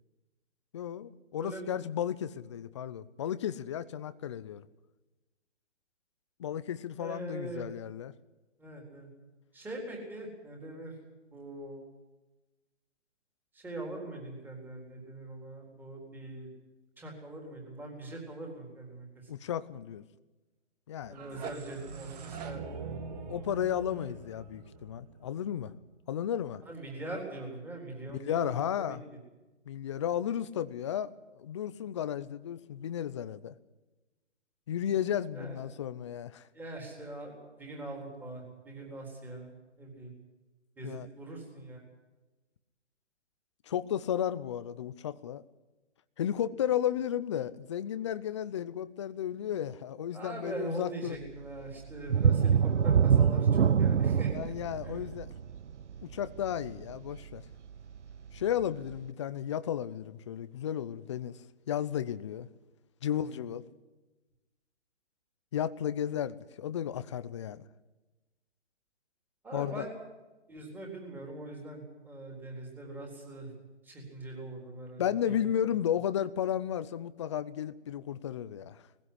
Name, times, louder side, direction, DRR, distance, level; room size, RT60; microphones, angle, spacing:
voice 1, 0.7-4.6 6.4-8.1 19.3-20.0 20.9-21.1 23.3-25.7 26.1-26.6 28.1-29.0 29.7-31.1 31.4-33.5 34.7-36.4 40.8-41.1 43.7-45.4 46.2-51.2 54.3-55.3 56.0-57.4 58.3-61.4 61.7-62.5 63.0-63.6 65.5-67.6 69.5-69.9 75.0-78.8, left 10 dB, 25° left, 14 dB, 0.7 m, -33 dB
voice 2, 7.0-7.7 8.6-9.1 9.5-11.0 11.3-11.8 13.5-16.5 17.0-19.3 21.1-23.0 26.6-28.5 28.8-29.0 35.3-35.6 36.5-40.1 40.8-41.8 50.1-54.5 54.8-55.1 63.0-63.4 69.4-70.0 70.5-73.5 73.8-75.5, right 2 dB, 5° right, 0 dB, 4.0 m, -42 dB
sound 1, 21.0-25.9, right 5 dB, 35° right, 2.5 m, -43 dB
sound 2, 52.1-57.5 58.0-58.1 58.6-58.7, right 7 dB, 75° right, 0.8 m, -25 dB
20.5 x 16.0 x 9.9 m, 1.1 s
hypercardioid pair, 150°, 35 cm